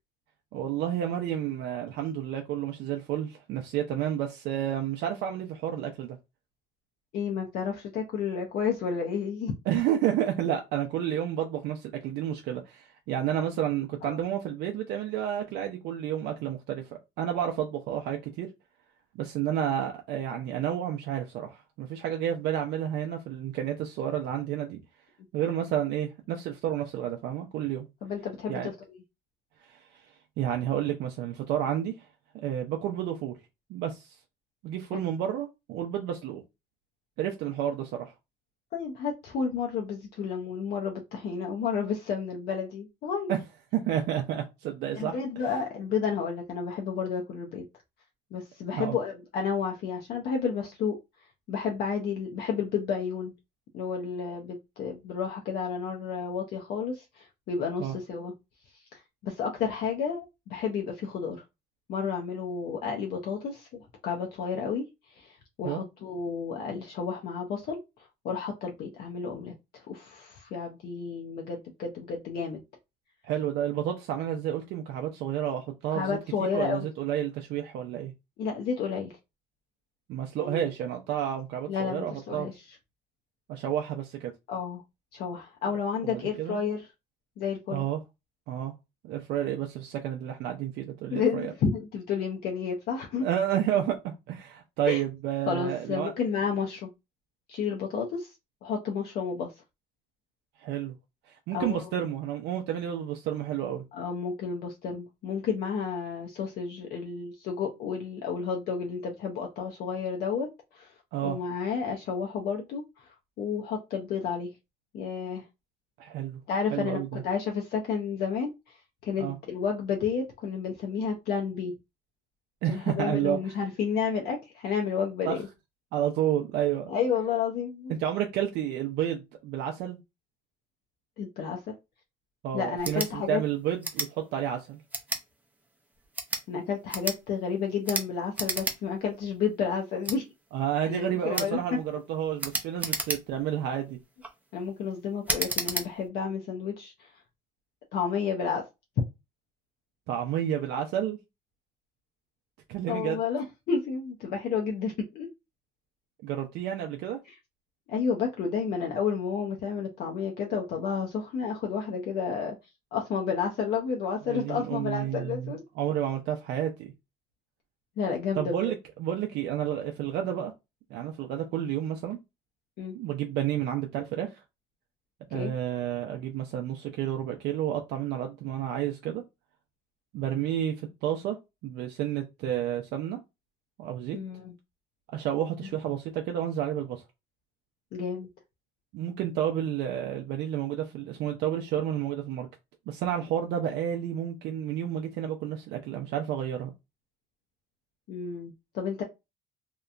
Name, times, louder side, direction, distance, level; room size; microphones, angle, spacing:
voice 1, 0.5-6.2 9.7-16.9 17.2-18.5 19.2-24.8 25.3-27.9 28.5-28.7 29.6-29.9 30.4-32.1 32.3-33.3 33.7-34.2 34.6-36.4 37.2-38.1 43.3-43.4 43.7-45.2 48.7-49.0 57.8-57.9 65.6-65.8 73.3-78.1 80.1-82.5 83.5-84.3 86.0-86.6 87.7-88.0 88.5-88.7 89.0-91.5 93.2-96.1 100.6-100.9 101.3-103.8 111.1-111.4 116.0-116.4 116.7-117.2 119.2-119.4 122.6-123.4 125.2-125.3 125.9-126.9 128.0-130.0 132.4-134.8 140.5-144.0 150.1-151.2 152.7-153.2 156.2-157.2 164.3-166.9 168.4-170.5 170.9-172.2 172.9-174.4 175.3-179.2 180.1-181.4 181.6-183.2 183.8-184.2 185.1-187.0 188.9-192.5 192.9-196.7, right 10 dB, 85° right, 0.5 m, -30 dB
voice 2, 7.1-9.5 14.0-14.2 28.0-29.0 34.9-35.0 38.7-43.3 44.9-47.7 48.3-51.0 51.5-53.3 53.7-58.3 58.7-61.4 61.9-72.6 75.9-76.9 78.4-79.2 80.4-80.7 81.7-82.8 84.5-84.8 85.1-86.9 87.4-87.8 91.1-93.3 94.9-95.0 95.5-96.9 97.5-98.4 98.6-99.5 101.5-101.9 103.9-114.5 114.9-115.5 116.5-121.7 122.7-125.4 126.9-127.9 131.2-131.7 132.5-133.4 136.5-140.3 140.8-141.8 142.8-142.9 144.5-147.2 147.9-148.6 152.9-155.3 157.9-162.6 162.9-165.6 168.0-168.6 172.8-173.0 175.3-175.5 184.1-184.5 187.9-188.3 198.1-199.0, left 6 dB, 65° left, 0.5 m, -31 dB
sound 1, 132.8-133.1 133.8-134.1 134.9-135.2 136.0-136.5 136.9-137.2 137.8-138.1 138.3-138.8 139.1-139.2 140.0-140.2 141.3-141.5 142.4-143.5 144.0-144.3 145.3-145.9, right 2 dB, 10° right, 0.5 m, -31 dB
2.8 x 2.2 x 2.4 m
cardioid pair, 110°, 17 cm